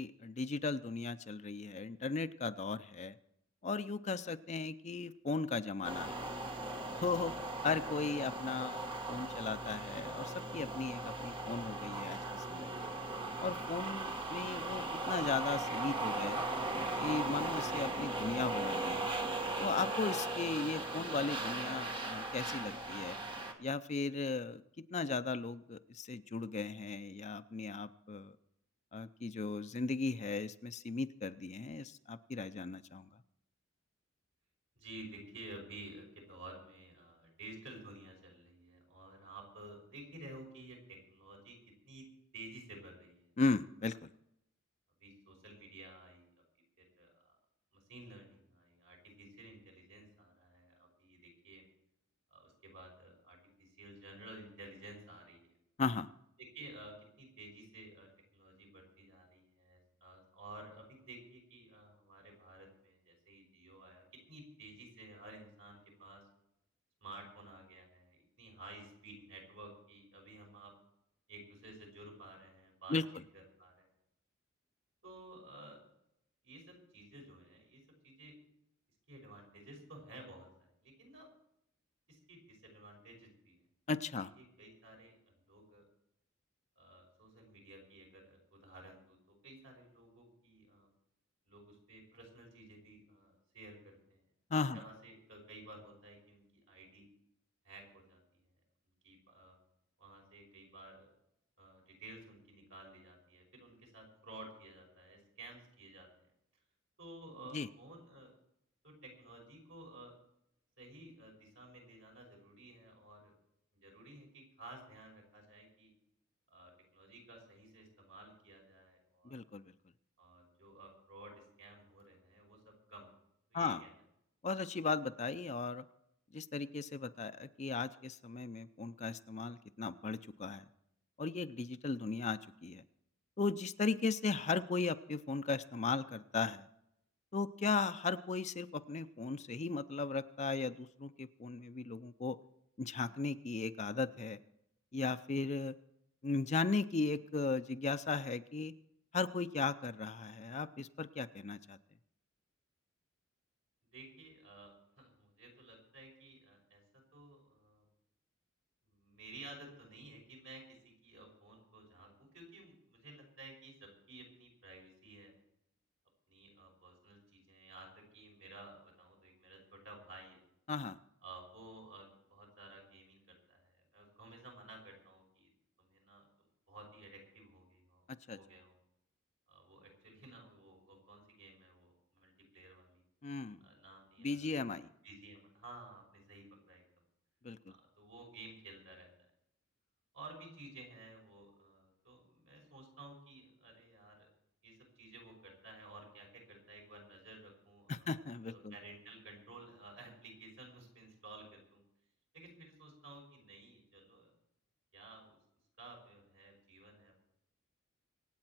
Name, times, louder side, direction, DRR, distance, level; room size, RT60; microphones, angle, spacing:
voice 1, 0.0-3.2 3.6-6.2 6.9-7.3 7.6-8.8 9.1-12.9 13.4-16.4 17.0-19.1 19.6-23.2 23.6-24.6 24.9-28.3 28.9-33.1 43.4-44.1 55.8-56.1 72.9-73.0 83.9-84.3 94.5-94.8 107.5-107.7 119.3-119.6 123.5-123.8 124.4-125.8 126.3-130.6 131.2-132.8 133.4-136.7 137.3-142.4 142.8-144.4 144.9-145.7 146.2-148.7 149.1-151.8 170.7-171.0 178.1-178.4 183.2-183.7 184.2-184.9 187.4-187.6 197.9-198.7, left 4 dB, 35° left, 13 dB, 0.4 m, -37 dB
sound 1, 5.8-23.5, right 2 dB, 25° right, 1.5 m, -38 dB
voice 2, 34.8-41.6 41.8-43.3 45.0-46.4 46.8-47.4 47.7-51.6 52.3-55.5 56.4-66.3 67.0-70.7 71.3-73.0 73.3-73.9 75.0-75.8 76.4-78.4 79.1-81.3 82.1-83.6 84.4-85.8 86.8-90.9 91.5-94.2 94.7-97.1 97.6-98.4 99.0-99.6 100.0-101.1 101.6-106.3 107.0-108.3 108.8-110.1 110.8-113.3 113.8-115.9 116.5-119.4 120.2-123.1 123.5-123.9 153.8-157.9 158.8-165.4 166.3-170.4 171.2-175.5 175.8-176.3 176.7-178.0 178.3-178.8 179.5-183.0 183.6-184.7 185.0-186.8 187.7-189.1 190.1-194.3 194.6-198.2 198.5-201.8 202.3-204.3 204.9-205.4 205.8-207.1, right 2 dB, 70° right, 0 dB, 5.9 m, -54 dB
25.0 x 8.8 x 4.5 m, 0.78 s
head